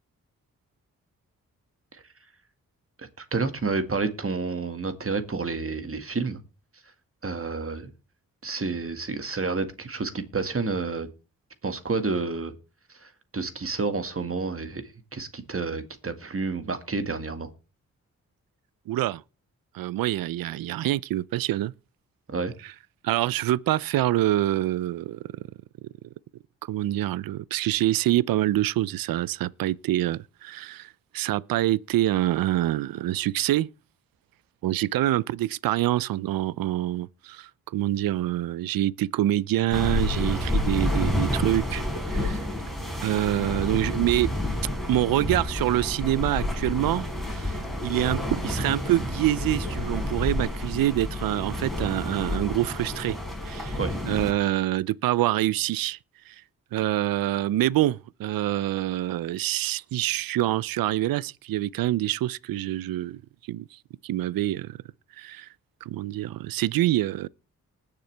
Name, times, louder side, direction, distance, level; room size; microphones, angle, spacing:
voice 1, 3.0-6.4 7.2-7.9 8.4-11.1 11.6-12.5 12.9-14.8 15.1-17.5 22.3-22.5 53.8-54.0, right 4 dB, 40° right, 1.8 m, -30 dB
voice 2, 18.9-19.2 19.7-21.7 22.6-22.7 23.0-25.5 26.6-33.7 34.6-42.5 43.0-44.3 44.9-53.2 53.4-53.8 54.0-56.0 56.2-56.4 56.7-64.8 65.1-65.5 65.8-67.3, right 14 dB, 80° right, 0.5 m, -26 dB
sound 1, 39.7-54.3, left 1 dB, ahead, 4.7 m, -29 dB
20.0 x 6.9 x 3.3 m
supercardioid pair, 45°, 34 cm